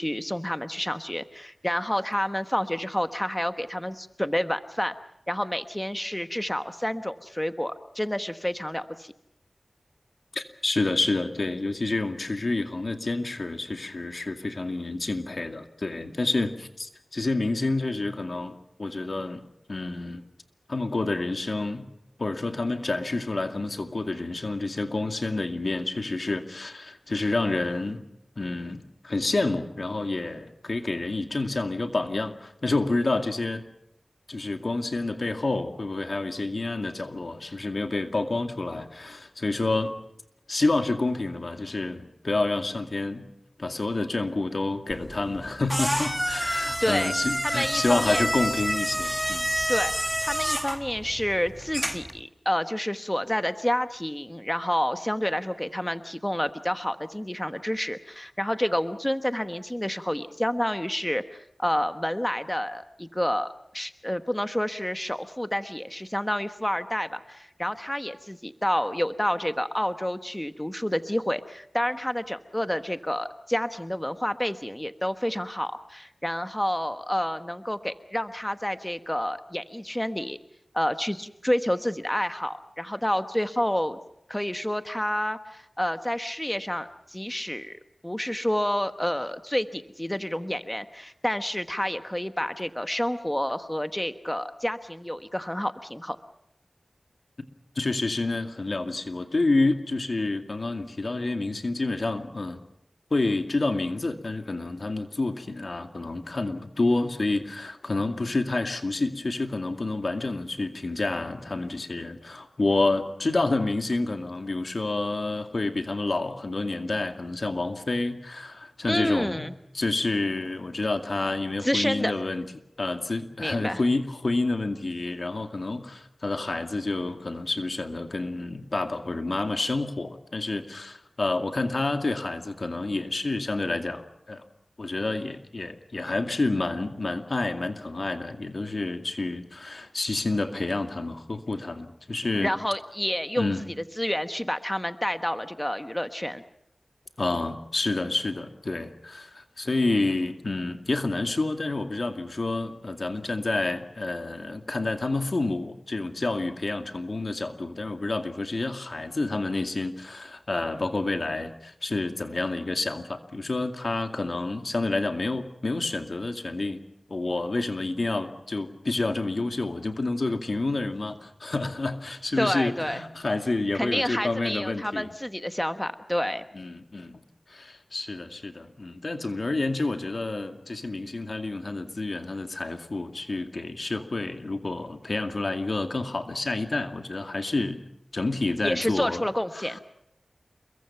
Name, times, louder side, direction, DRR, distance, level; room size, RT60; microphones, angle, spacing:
voice 1, 0.0-4.9 5.3-9.1 46.8-47.1 47.4-48.3 49.7-80.4 80.7-84.0 84.3-87.8 88.0-96.2 118.9-119.5 121.6-122.1 123.4-123.8 142.4-143.5 144.0-146.4 172.4-173.0 173.7-176.4 188.6-189.8, left 1 dB, 15° left, 9 dB, 1.2 m, -29 dB
voice 2, 10.3-19.4 19.7-20.2 20.7-21.9 22.2-28.0 28.4-33.6 34.3-39.9 40.5-43.3 43.6-49.5 97.8-102.6 103.1-119.5 119.7-122.4 122.8-134.4 134.8-142.5 143.4-143.6 147.2-166.8 167.1-175.1 176.5-177.2 177.5-187.8 188.1-189.2 189.5-189.8, left 2 dB, 70° left, 6 dB, 2.2 m, -29 dB
sound 1, 44.9-52.2, equal, ahead, 1.8 m, -29 dB
28.5 x 23.0 x 5.7 m, 0.81 s
wide cardioid pair, 50°, 0 cm